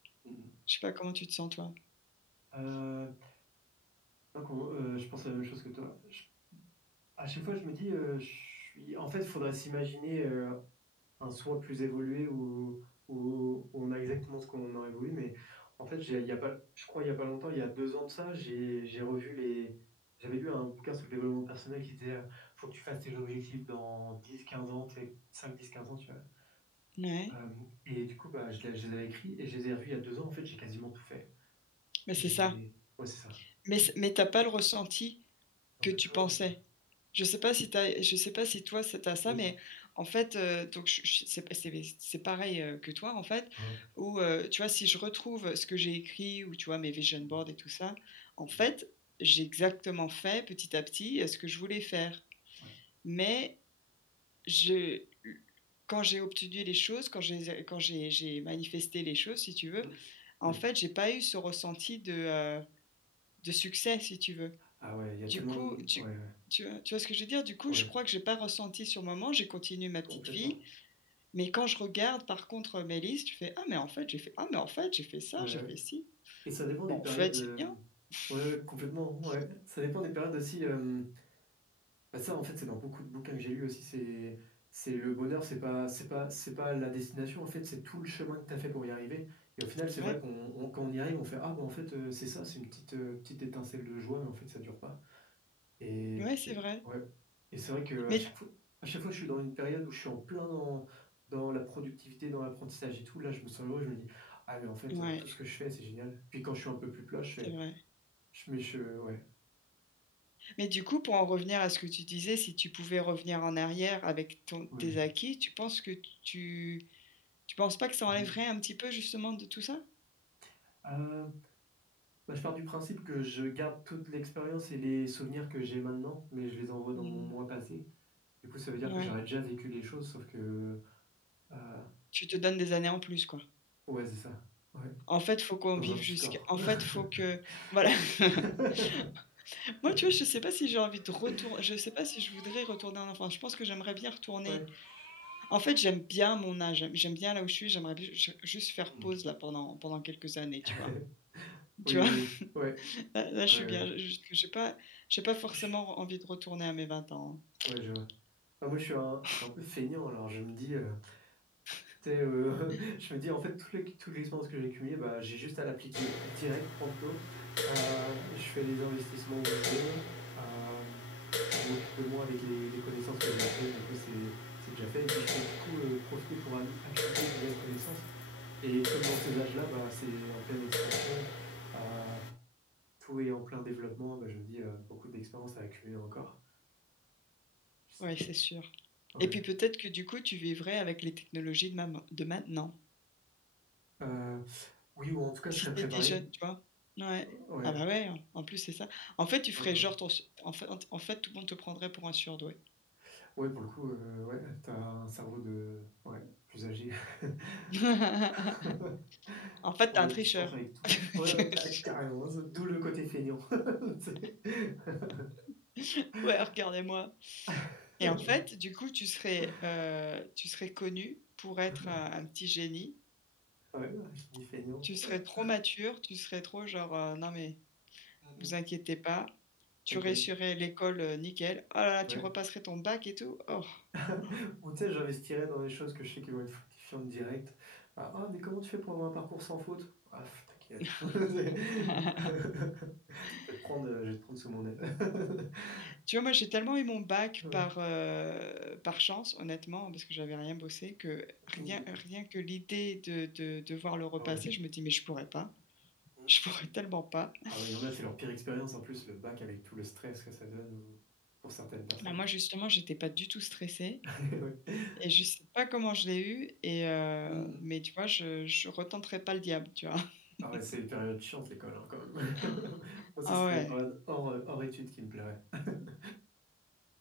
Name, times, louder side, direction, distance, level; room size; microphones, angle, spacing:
voice 1, 0.7-1.7 27.0-27.3 32.1-32.5 33.3-35.1 35.8-36.6 37.1-48.7 49.2-52.2 52.5-53.5 54.5-55.0 55.2-55.3 55.9-62.6 63.4-64.5 65.3-66.0 66.5-70.8 71.3-76.5 76.9-77.7 78.1-78.5 90.0-90.1 96.2-96.8 98.1-98.2 104.9-105.4 107.4-107.7 110.4-116.8 117.6-119.8 127.0-127.3 128.8-129.1 132.1-133.4 135.1-138.4 138.8-139.0 139.5-144.6 145.5-150.9 151.9-152.4 152.8-157.7 159.2-159.5 161.7-162.0 188.0-188.7 189.2-192.7 195.5-196.6 197.0-197.2 197.6-202.5 207.7-208.7 209.6-210.5 210.8-211.8 215.8-217.5 218.0-222.9 224.8-227.5 227.9-228.1 228.4-229.3 229.9-233.8 234.2-234.3 240.8-241.1 241.8-242.3 243.2-243.6 245.8-255.5 256.3-257.9 262.0-264.0 265.0-270.2 272.4-272.7 273.3-273.7, left 5 dB, 45° left, 0.6 m, -35 dB
voice 2, 2.5-3.3 4.4-6.2 7.2-10.6 11.2-12.7 13.1-19.7 20.2-25.0 25.3-26.2 26.5-26.6 27.3-31.2 32.1-32.6 33.0-33.4 36.1-36.3 39.3-39.4 43.6-43.7 48.5-48.6 52.6-52.7 59.8-59.9 60.5-60.6 64.8-66.3 67.7-67.9 70.1-70.5 75.4-75.7 76.5-77.8 78.3-81.0 82.1-95.3 95.8-96.2 96.8-97.0 97.5-98.5 98.8-107.7 108.3-109.2 114.7-115.0 118.1-118.2 120.4-120.5 120.8-121.3 122.3-127.8 128.5-131.0 131.5-131.9 133.9-134.4 134.7-134.9 135.8-137.0 137.4-137.8 138.3-138.9 141.3-141.7 144.5-144.6 148.9-149.1 150.6-151.0 151.3-152.2 152.5-152.7 153.5-153.8 155.5-155.7 157.6-158.0 158.6-161.3 162.0-170.0 170.4-171.0 171.5-178.2 178.6-182.2 183.0-186.3 187.9-188.0 189.1-189.3 194.0-196.1 197.2-197.8 199.6-199.8 203.0-207.7 208.3-208.9 209.3-209.6 209.9-210.1 210.5-214.1 214.4-215.2 216.1-216.5 217.5-218.3 219.4-219.8 221.7-222.0 223.7-225.5 228.2-228.5 230.0-230.2 232.1-232.2 233.9-240.4 240.7-245.3 245.5-245.9 247.4-247.6 251.6-251.8 254.2-254.4 256.2-256.3 257.5-260.9 261.4-262.1 264.0-265.0 267.2-267.6 270.4-276.1, right 1 dB, 55° right, 2.3 m, -40 dB
sound 1, 138.2-138.9 139.1-140.2 140.4-142.9 143.2-146.0 148.7-149.9, right 1 dB, 25° right, 3.5 m, -56 dB
sound 2, 165.9-182.3, left 3 dB, 75° left, 1.1 m, -39 dB
6.5 x 6.4 x 2.6 m
head